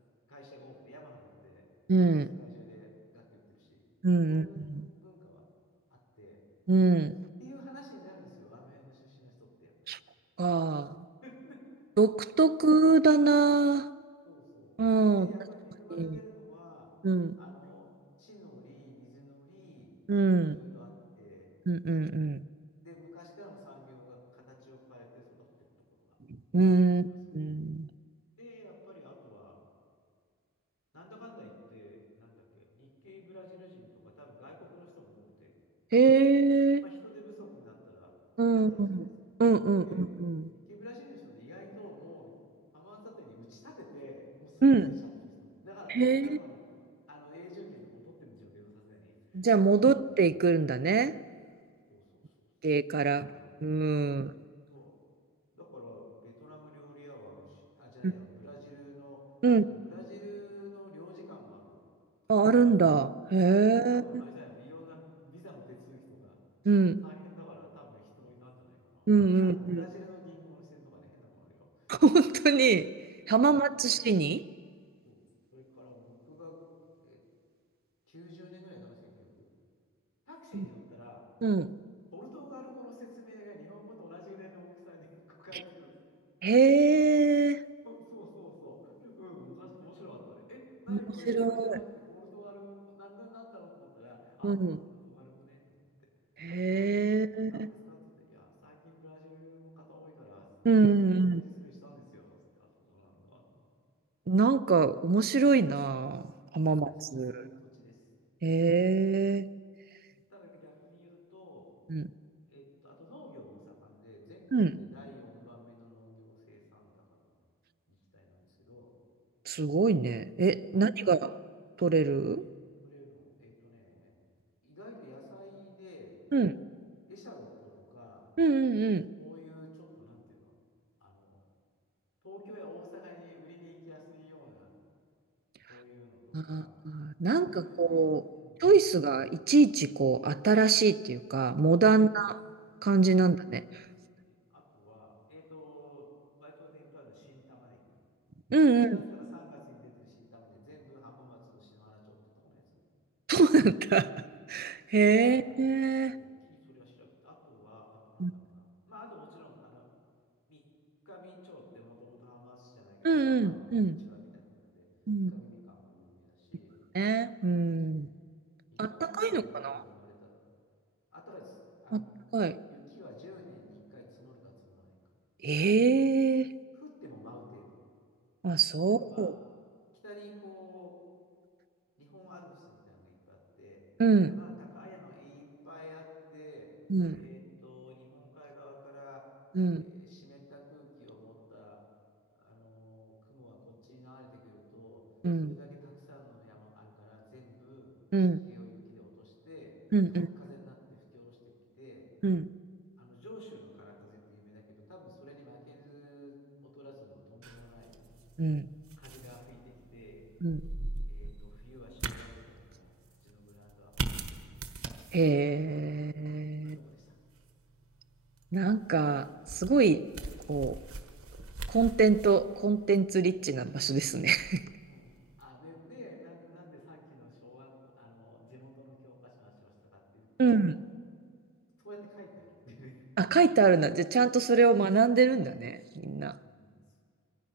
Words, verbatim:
会社が多くて、山登って、うん。世界中で楽器売ってるし、うんうんそういううん。文化はあって、うん。っていう話になるんですよ、あの辺の出身の人って。ああ。独特だな。そうそう。で、うん、確やっぱり言かに。われてるのは、うん。あの、地の利、水の利、うん。色々あって、うんうんうん。で、昔からの産業が形を変えて育ってるところがうーん、ありますね。うん。で、やっぱりあとはなんだかんだ言って、なんだっけ、日系ブラジル人とか多分外国の人も多くてへま、え。人手不足になったらうんうん。雇うじゃないすか。うんうんうんで、うん。日系ブラジルの人で意外ともう浜松建てに打ち立てて、もうすぐうん。移しちゃってる人も。だからもうへえ。多分、あの、永住権とか取ってるんでしょうけど、さすがに。じゃ、戻っていくんだね。そうそうそうそう。系から、うーん。そう。だからベトナム料理屋はあるし、あ、じゃなうん。いや、ブラジルのあ、でうん。もブラジルの領事館もあるわ。あ、あるんだ。へで、多分あえ。れじゃないの、いろんなビザの手続きとかうん。大変だから多分人いなんじゃないかな。うんうあとブんうん。ラジルの銀行の支店とかね、変なのもあるよ。ほんとに？浜松市に？そう。それから僕が、え、きゅうじゅうねんぐらいかな、せんきゅうひゃく。タクシーに乗ったら、うん。うん。ポルトガル語の説明が日本語と同じぐらいの大きさにこう返ってくるんすよ。へえ。そうそうそうそう。うん、おかし面白かった、あれ。え、面何これ英語じゃ白い。なくてポルトガル語、なんでなんだろうと思ったら、あ、うん。ポルトガル語ねと思って。へで、何え。ですかって言って、いや、最近ブラジルの方多いからつって、うんうんうん。手続きしたんですよつって、あ、そうなのかと思って。なんか面白いな、浜そう、松。そういう土地です。へえ。ただ逆に言うと、うん。えっと、あと農業も盛んで、全うん。国でだいよんばんめの農業生産高の自治体なんですけどすごいね。え、そう、何が取れる？取れるの、えっとね、意外と野菜で、うん。エシャロットとか、うんうんうん。こういうちょっとなんていうの、あの、東京や大阪に売りに行きやすいような、そういうのとあか、あ、なんかこう、うん。チョイスがいちいちこう新しいっていうか、モダンなそうです。感じなんだね。あとは、えっと、割と年季ある新玉ねぎ。いちうんうん。がつからさんがつに出てる新玉ねぎ、全部浜松の篠原町ってとこのやつ。そうなんだ。へえ。大きい、それは調べて。あとは、あとなうん。んだろうな。まあ、あともちろん、あの、み深美町ってもともと浜松市じゃないけど、今はうんうんうん。うちわみたいなことで、うん。深美みかんも有名だし、ね、うそん。う。あったかいのかな？日本みかんが生まれた。あったかいです。ああっの、たかい。雪はじゅうねんにいっかい積もるか積もらないか。ええ。降っても舞う程度。あ、ところが、そう。北にこう、日本アルプスみたいなのがいっぱいあって、うん。山、高い山がいっぱいあって、うん。えっと、日本海側から、うん。えー湿った空気を持った、あのー雲がこっちに流れてくると、うん。それだけたくさんの山があるから、全部うん。地形を雪で落として、うんうん。風風になって吹き下ろしてきて、うん。あの上州の空風って有名だけど、多分それに負けず劣らずのとんでもないうん。風が吹いてきて、うん。えっと、冬はしのげる時のうちのブランドアップするっていう、へそんなとこえ。でした。なんか、すごい、こう、コンテントコンテンツリッチな場所ですね。うん。あ、で、で、なん、なんでさっきの小学校、あの、地元の教科書の話をしたかっていうと、うん。そうやって書いてあるっていうね。あ、書いてあるんだ。じゃ、ちゃんとそれを学んでるんだね、みんな。そうなんです。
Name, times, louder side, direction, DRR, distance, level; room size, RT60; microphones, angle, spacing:
voice 1, 0.3-1.6 2.1-3.8 4.3-4.6 4.9-5.4 5.9-6.4 7.4-9.9 11.2-11.7 12.6-12.8 14.2-14.8 15.2-16.9 17.4-17.9 18.2-19.9 20.4-21.5 22.8-25.5 25.9-26.1 27.0-27.1 28.4-29.6 30.9-35.5 35.9-36.0 36.8-38.1 38.5-39.1 39.8-40.1 40.5-42.3 42.7-46.6 47.1-49.5 49.9-50.1 51.9-52.2 53.1-53.5 54.1-54.2 54.7-54.9 55.5-61.8 62.3-62.5 63.6-66.4 67.0-69.1 69.4-71.9 73.5-74.0 75.0-75.2 75.5-76.6 77.0-77.2 78.1-79.5 80.3-81.2 82.1-85.9 87.8-94.5 94.8-95.8 97.1-103.6 106.7-108.0 110.3-111.7 112.5-117.3 117.9-118.9 120.7-121.4 122.4-124.1 124.6-126.6 127.1-128.3 129.2-130.5 131.0-131.4 132.2-134.7 135.7-136.7 137.3-138.6 138.9-139.0 144.2-146.1 146.4-147.9 148.8-152.6 155.3-155.4 156.1-159.9 160.5-160.6 161.0-163.6 164.0-164.9 165.2-166.8 167.9-168.1 168.7-170.4 171.1-172.1 172.7-175.0 176.7-177.7 178.8-179.3 180.0-180.9 182.0-183.8 184.2-186.7 187.1-189.3 189.7-191.8 192.4-195.0 195.4-199.8 200.1-201.4 201.8-202.1 203.0-206.4 206.6-208.0 209.0-210.3 211.1-212.9 213.2-214.3 216.6-217.1 224.8-230.7 231.8-233.0 236.4-236.7, left 1 dB, 75° left, 0 dB, 6.1 m, -51 dB
voice 2, 1.9-2.3 4.0-4.9 6.7-7.1 9.9-10.0 10.4-11.0 12.0-13.9 14.8-15.3 15.9-16.2 17.0-17.3 20.1-20.6 21.7-22.4 26.5-27.1 27.3-27.9 35.9-36.8 38.4-39.0 39.4-40.5 44.6-44.9 45.9-46.3 49.3-51.2 52.6-53.3 53.6-54.3 58.0-58.1 59.4-59.6 62.3-64.0 66.7-67.0 69.1-69.8 71.9-72.9 73.3-74.4 80.5-80.6 81.4-81.7 86.4-87.6 90.9-91.0 91.3-91.8 94.4-94.8 96.4-97.7 100.6-101.4 104.3-106.3 106.5-107.3 108.4-109.5 111.9-112.1 114.5-114.8 119.5-121.3 121.8-122.5 126.3-126.5 128.4-129.0 136.3-138.2 138.6-142.4 142.8-143.6 148.5-148.9 153.3-154.1 154.5-156.2 158.2-158.3 163.0-164.0 165.1-165.3 166.9-168.1 168.8-169.8 171.9-172.0 172.3-172.6 175.4-176.5 178.4-179.4 184.0-184.3 186.9-187.2 189.5-189.8 195.2-195.5 198.1-198.4 199.9-200.3 202.2-202.5 208.4-208.7 210.4-210.6 215.1-216.8 218.5-219.3 219.6-220.0 220.5-220.8 221.7-224.6 230.4-230.7 233.2-236.3, right 4 dB, 45° right, 17 dB, 0.5 m, -25 dB
Take a card and put away, 207.4-225.5, right 2 dB, 65° right, 1.3 m, -43 dB
26.0 x 23.5 x 5.8 m, 2.1 s
head